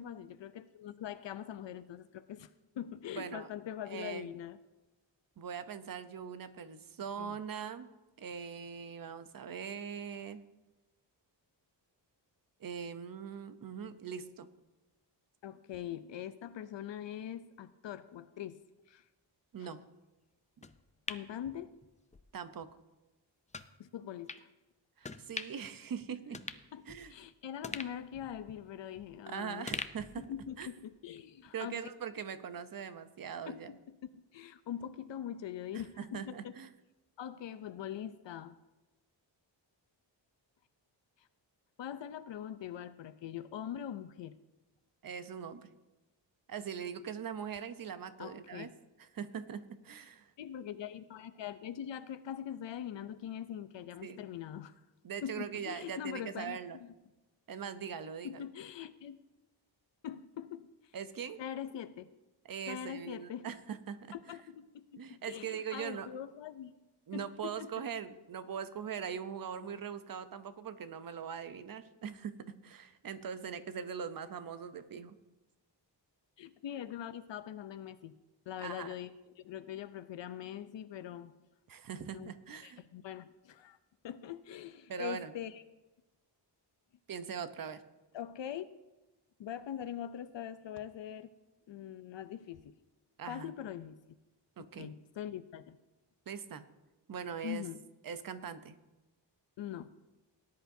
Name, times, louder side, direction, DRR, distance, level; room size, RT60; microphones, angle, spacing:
voice 1, 0.0-4.6 7.2-7.4 15.4-18.6 18.9-19.0 19.6-19.7 21.1-21.7 23.8-24.5 26.7-26.8 27.1-29.7 30.2-31.8 33.5-36.5 37.2-38.6 41.2-41.3 41.8-44.4 48.2-48.7 50.4-54.7 55.2-56.9 58.2-59.2 60.0-60.7 61.4-62.1 62.7-63.5 64.1-66.7 67.1-67.7 76.4-78.2 78.5-79.1 79.4-81.3 82.1-82.3 82.6-83.8 84.0-85.6 88.1-88.6 89.4-91.3 91.7-92.7 93.3-94.0 94.7-95.8 97.4-97.8 99.6-99.9, left 10 dB, 75° left, 11 dB, 0.6 m, -43 dB
voice 2, 3.2-3.5 3.9-4.3 5.4-7.9 8.2-10.4 12.6-14.5 19.5-19.8 22.3-22.7 25.0-26.4 26.9-27.1 29.3-30.2 30.6-30.7 31.5-33.8 35.7-36.7 45.0-45.7 46.5-48.7 49.0-50.3 54.0-54.2 55.0-56.8 57.5-58.5 60.9-61.4 62.5-64.1 65.0-66.1 67.1-75.2 78.6-79.0 81.7-82.8 84.9-85.3 87.1-87.8 93.2-93.5 94.6-94.9 96.3-96.6 97.1-97.7 98.0-98.8, right 7 dB, 50° right, 11 dB, 0.7 m, -41 dB
sound 1, 20.6-22.2 22.6-22.7 23.5-23.7 24.3-24.4 25.0-25.7 26.0-26.1 26.3-27.2 27.6-29.2 29.7-30.8 31.2-31.3, left 4 dB, 15° left, 0.4 m, -44 dB
18.0 x 10.5 x 2.7 m, 1.1 s
wide cardioid pair, 145°, 44 cm